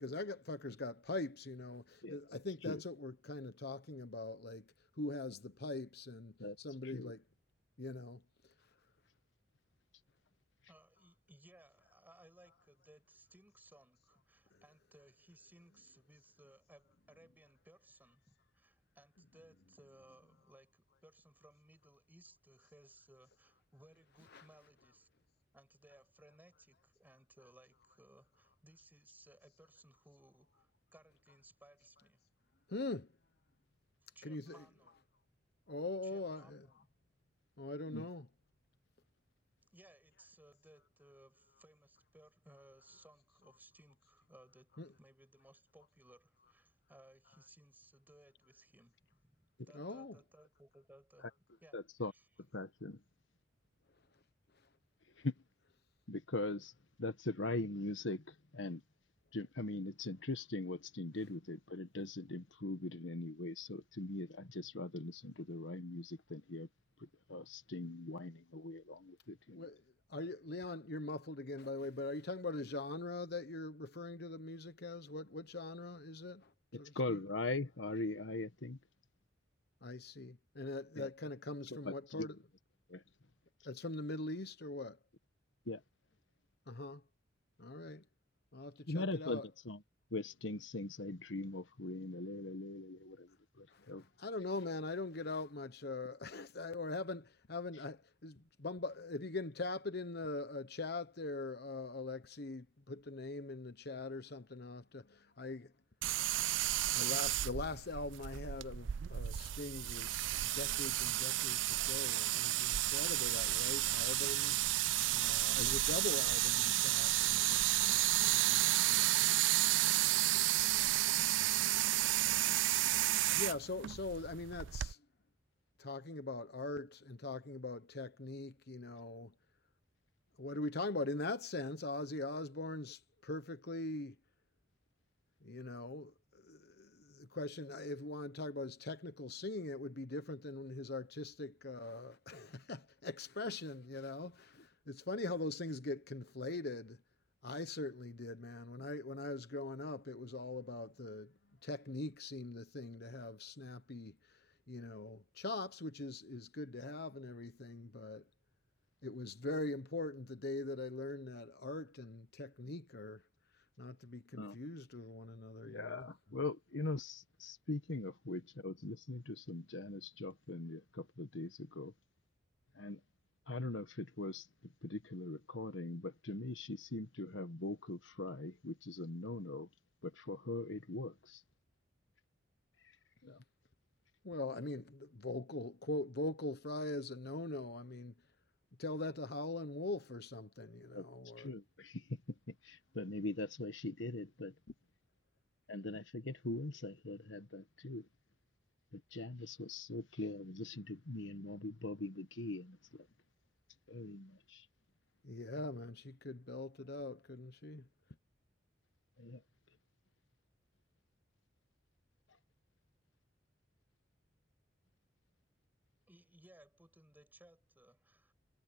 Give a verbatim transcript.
because that got, fucker's got pipes, you know. Yeah, I think that's true. What we're kind of talking about, like who has the pipes and that's somebody true. Like, you know. Uh, yeah, I like that Sting song, and uh, he sings with uh, a Arabian person, and that uh, like person from Middle East has uh, very good melodies, and they are frenetic, and uh, like uh, this is uh, a person who currently inspires me. Hmm. Can you say? Oh, oh, I, oh, I don't know. Yeah, it's uh, that uh, famous per, uh, song of Sting, uh, that hmm. maybe the most popular. Uh, he sings a duet with him. Da, oh, da, da, da, da, da, da. Yeah. That's not the passion. Because that's a rhyme music, and I mean, it's interesting what Sting did with it, but it doesn't improve it in any way. So to me, I'd just rather listen to the rhyme music than hear uh, Sting whining away along with it. You know? Are you, Leon? You're muffled again, by the way. But are you talking about a genre that you're referring to the music as? What what genre is it? It's called Rai, R E I, I think. I see, and that that kind of comes so from what part of? Yeah. That's from the Middle East or what? Yeah. Uh huh. All right. I'll have to check it out. You might have heard that song where Sting sings "I Dream of Rain," whatever. But I don't know, man. I don't get out much, uh, or haven't haven't. I, if you can tap it in the uh, chat there, uh, Alexei, put the name in the chat or something. I'll have to. I the last the last album I had of uh, Sting's was decades and decades ago. It was incredible, that White Album. Uh, it was a double album, in fact. Yeah, so so I mean, that's talking about art and talking about technique, you know. What are we talking about? In that sense, Ozzy Osbourne's perfectly, you know, the question, if we want to talk about his technical singing, it would be different than his artistic uh, expression, you know. It's funny how those things get conflated. I certainly did, man. When I when I was growing up, it was all about the technique seemed the thing to have snappy, you know, chops, which is, is good to have and everything. But it was very important the day that I learned that art and technique are not to be confused oh. with one another. Yeah. Know? Well, you know, s- speaking of which, I was listening to some Janis Joplin a couple of days ago, and I don't know if it was the particular recording, but to me, she seemed to have vocal fry, which is a no-no, but for her, it works. Yeah. Well, I mean, vocal, quote, vocal fry is a no-no. I mean, tell that to Howlin' Wolf or something, you know. That's or... true. But maybe that's why she did it. But and then I forget who else I heard had that too. But Janis was so clear. I was listening to me and Bobby Bobby McGee, and it's like very much. Yeah, man, she could belt it out, couldn't she? Yeah. Yeah, I put in the chat. Uh,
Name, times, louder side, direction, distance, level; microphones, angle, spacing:
voice 1, 0.0-4.6 5.0-7.2 7.8-8.2 24.3-24.5 32.7-33.1 34.2-34.6 35.7-36.7 37.6-38.3 44.8-44.9 49.7-50.2 61.2-61.3 69.5-69.8 70.1-76.5 76.8-77.2 79.8-82.5 83.6-85.0 86.7-87.0 87.6-88.0 88.5-89.4 93.7-93.9 94.2-105.7 106.9-114.6 115.1-119.4 122.0-122.1 123.3-125.0 125.8-129.3 130.4-134.1 135.4-136.1 136.4-147.0 147.4-151.3 151.6-154.4 154.7-158.2 159.0-163.2 163.8-166.1 184.2-188.1 188.8-191.5 205.2-207.8, left 2 dB, 60° left, 1.1 m, -42 dB
voice 2, 2.0-2.4 2.6-2.8 6.4-6.6 6.8-7.1 37.9-38.1 49.6-49.7 51.7-52.1 52.5-53.0 55.2-55.3 56.1-56.7 57.0-58.8 59.3-66.7 67.0-69.7 76.9-78.8 81.0-81.1 81.7-82.3 82.9-83.0 85.7-85.8 88.9-89.8 90.1-94.0 164.3-164.6 165.7-171.9 172.7-173.0 173.5-174.5 174.8-179.7 180.0-181.4 183.2-183.4 190.9-191.1 191.4-192.2 192.5-194.5 195.7-198.1 198.9-203.1 203.9-204.7 209.2-209.4, left 2 dB, 80° left, 1.3 m, -41 dB
voice 3, 10.7-25.1 25.5-32.2 34.0-35.0 36.0-36.9 39.7-51.3 51.6-51.8 52.1-52.2 216.1-218.3, right 1 dB, 10° right, 6.3 m, -63 dB
sound 1, 106.0-124.9, right 16 dB, 80° right, 0.4 m, -32 dB
head